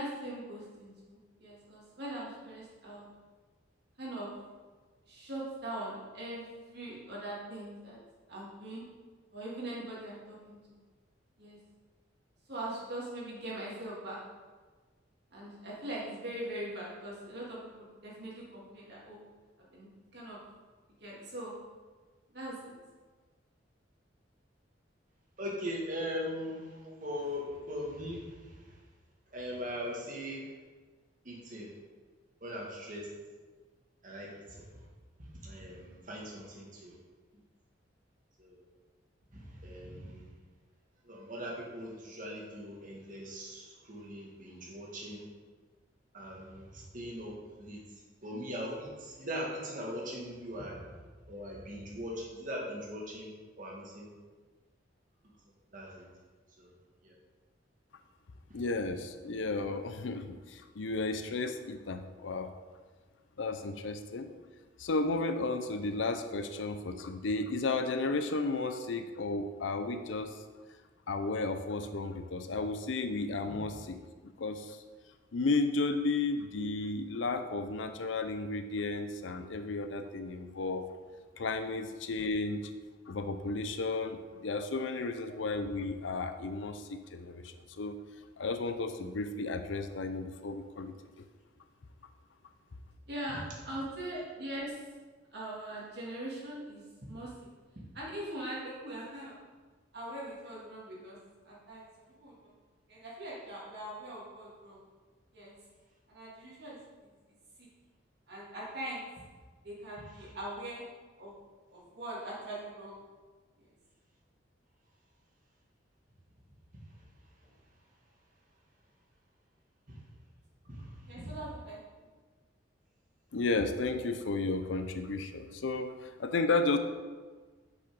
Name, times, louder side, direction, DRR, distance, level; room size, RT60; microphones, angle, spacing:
voice 1, 0.0-3.1 4.0-4.3 5.1-8.0 8.3-8.8 9.3-10.8 11.4-11.6 12.5-14.2 15.3-19.2 19.6-20.4 21.0-21.6 22.3-22.7 26.8-26.9 35.9-36.0 85.3-85.4 93.1-94.8 95.3-97.3 97.9-99.4 99.9-101.2 101.4-101.9 102.2-102.5 102.9-104.8 105.3-105.5 106.1-106.8 107.6-107.7 108.3-109.1 109.6-110.8 111.2-111.3 111.7-113.0 113.6-113.7 121.1-122.1, right 1 dB, 60° right, -5 dB, 2.5 m, -41 dB
voice 2, 25.4-28.8 29.3-30.5 31.2-31.7 32.4-33.1 34.0-34.7 35.2-37.0 38.4-38.7 39.3-40.2 41.0-45.3 46.1-51.0 51.2-53.3 53.6-54.1 55.7-56.1 56.6-56.7 57.0-57.1 73.5-73.6 93.3-93.4 110.2-110.3 116.7-116.8 117.4-117.5 119.9-120.0 120.7-121.3, equal, 45° right, -3 dB, 1.9 m, -41 dB
voice 3, 58.5-62.5 63.4-64.3 64.8-70.4 71.1-74.0 74.4-74.8 75.3-80.9 81.4-82.6 83.1-88.0 88.4-90.9 123.3-126.8, left 3 dB, 80° left, 8 dB, 0.6 m, -33 dB
6.4 x 5.5 x 5.2 m, 1.4 s
head